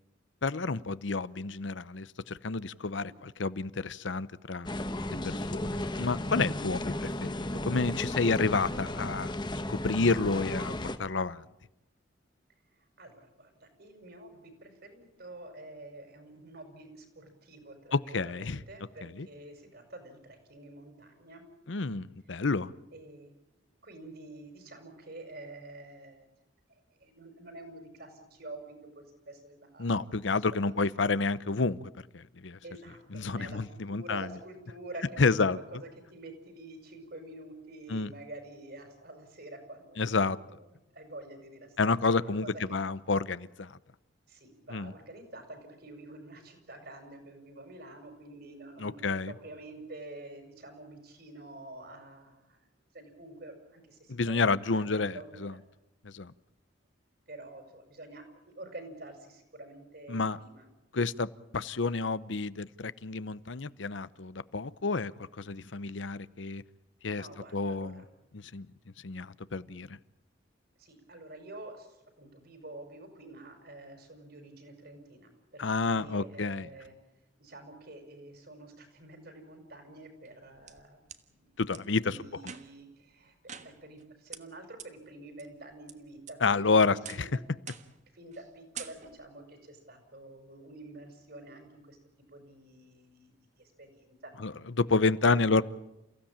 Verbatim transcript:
Parlare un po' di hobby in generale, sto cercando di scovare qualche hobby interessante tra le persone, ma qual è il tuo hobby preferito? Come ci sei arrivata a scoprirlo e a portarlo avanti? Allora guarda, il mio hobby preferito è è un un hobby "sportivo" tra Okay, virgolette, okay. perché si tratta del trekking in montagna. Mh, bello. E quindi diciamo che, ehm, ehm, non non è uno dei classici hobby che poi potrebbe essere da No, più che da altro che non puoi svago. fare neanche ovunque, perché devi essere in Esatto, non zone è la mon di pittura, la montagna. scultura, che proprio quella Esatto. cosa che ti metti lì cinque minuti Mh. magari a s alla sera Esatto. quando hai voglia di È una rilassarti. cosa È una comunque cosa che che va un po' organizzata. Sì, va Mh. organizzata anche perché io vivo in una città grande, v vivo a Milano, quindi no non non è Okay. propriamente diciamo vicino a bisogna comunque anche se si può Bisogna camminare raggiungere però bisogna esatto, esatto. però insomma bisogna organizzarsi sicuramente Ma prima. questa passione hobby del trekking in montagna ti è nato da poco o è qualcosa di familiare che ti è No, guarda, allora stato insegn insegnato per dire? Sì, allora io s appunto vivo vivo qui ma, ehm, sono di origine trentina, per Ah, cui, okay. ehm, diciamo che, ehm, sono stata in mezzo alle montagne per Tutta la i vita suppongo. primi beh beh per i se non altro per i primi vent anni di vita, Ah, allora sì. quindi fin da piccola diciamo che c'è stato un'immersione anche in questo tipo di di esperienza, no, Allora, dopo vent anni allora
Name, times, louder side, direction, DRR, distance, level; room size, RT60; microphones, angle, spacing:
voice 1, 0.4-4.7 5.2-9.3 9.7-11.4 17.9-18.6 19.0-19.3 21.7-22.7 29.8-31.8 32.1-32.6 33.1-34.3 35.2-35.6 37.9-38.1 40.0-40.4 41.8-43.8 44.7-44.9 48.8-49.3 54.1-55.5 56.0-56.3 60.1-60.4 60.9-61.3 61.5-65.1 65.4-66.6 67.0-67.2 67.5-68.0 68.3-68.7 69.0-70.0 75.6-76.7 81.6-82.2 82.4-82.5 86.4-87.3 94.4-94.5 94.8-95.6, left 4 dB, 80° left, 17 dB, 0.8 m, -29 dB
sound 1, 4.6-11.0, left 1 dB, 25° left, 1.3 m, -34 dB
voice 2, 12.8-21.5 22.9-23.3 23.8-26.3 26.7-30.0 30.6-30.7 32.6-33.6 33.9-42.9 44.3-52.7 52.9-55.5 57.3-60.7 67.1-68.1 70.8-77.0 77.4-81.6 81.9-87.3 88.1-92.0 92.3-94.6 95.0-95.5, right 2 dB, 55° right, 7 dB, 5.6 m, -48 dB
sound 2, 80.2-81.2 81.7-81.8 82.4-82.9 83.5-84.0 84.3-84.4 84.8-84.9 85.4-85.9 86.3-86.7 87.0-87.3 87.7-88.0 88.3-88.5 88.7-89.3, right 8 dB, 40° right, 1.4 m, -45 dB
29.5 x 16.0 x 8.8 m, 0.92 s
head